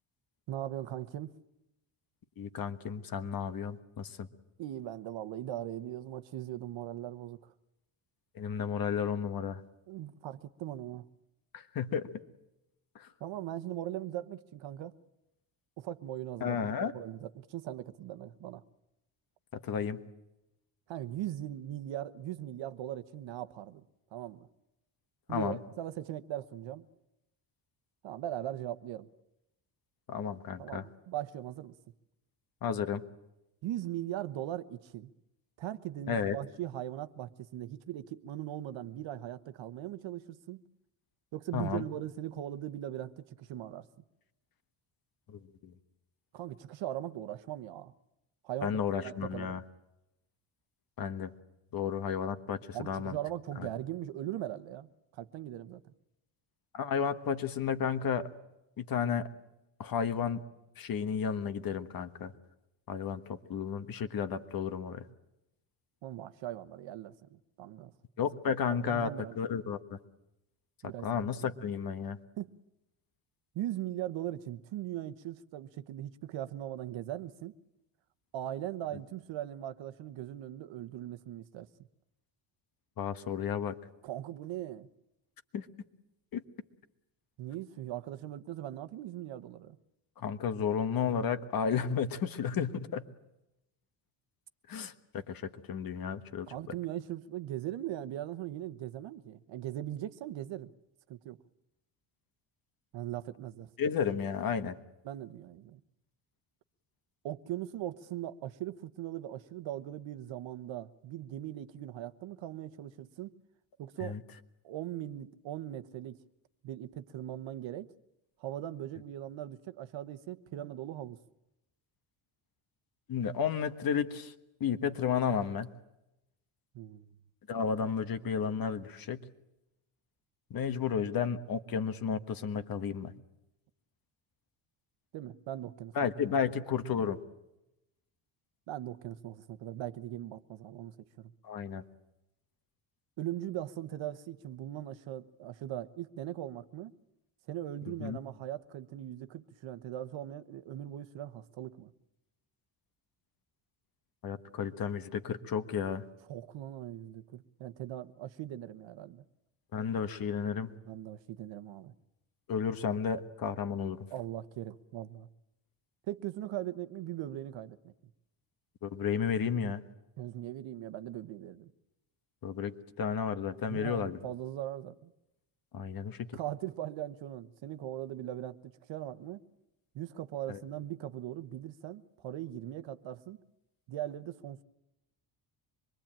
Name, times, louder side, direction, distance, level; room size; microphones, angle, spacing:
voice 1, 0.5-1.4 4.6-7.5 9.9-11.1 13.2-15.0 15.8-16.6 16.8-18.6 20.9-23.8 24.1-24.5 25.3-26.9 28.0-29.1 30.6-31.8 33.6-35.1 35.6-40.6 41.3-43.9 46.3-47.9 48.4-49.6 52.7-55.9 66.0-67.9 68.7-69.3 70.8-71.1 72.4-72.5 73.5-77.5 78.3-81.7 84.0-84.9 87.4-89.8 96.5-100.7 101.1-101.4 102.9-103.7 105.0-105.8 107.2-113.3 113.8-114.2 114.6-116.2 116.6-117.9 118.4-121.2 126.7-127.1 135.1-136.1 138.7-141.3 143.2-146.9 147.5-151.9 156.3-159.2 160.9-161.9 164.1-165.3 166.1-167.9 170.2-171.7 173.7-175.1 176.3-179.4 179.9-183.4 183.9-184.6, right 13 dB, 65° right, 1.1 m, -40 dB
voice 2, 2.4-4.3 8.3-9.6 11.5-12.1 12.9-13.1 16.4-16.9 19.5-20.0 25.3-25.6 30.1-30.8 32.6-33.0 36.1-36.4 41.5-41.8 45.3-45.7 48.6-49.6 51.0-51.3 51.7-53.2 53.6-53.7 56.7-58.3 58.8-59.3 59.8-60.4 60.8-62.3 62.9-65.0 68.2-69.1 69.4-70.0 71.0-72.2 83.0-83.8 85.5-85.7 86.3-86.4 90.2-93.1 94.7-96.5 103.8-104.8 114.0-114.2 123.1-124.3 124.6-125.7 127.5-129.3 130.5-133.2 135.9-137.2 141.4-141.8 148.0-148.2 154.2-156.0 159.7-160.7 162.5-164.0 168.8-169.8 172.4-174.2 175.7-176.4 180.5-180.6, left 7 dB, 45° left, 1.5 m, -32 dB
25.5 x 23.0 x 8.9 m
cardioid pair, 165°, 49 cm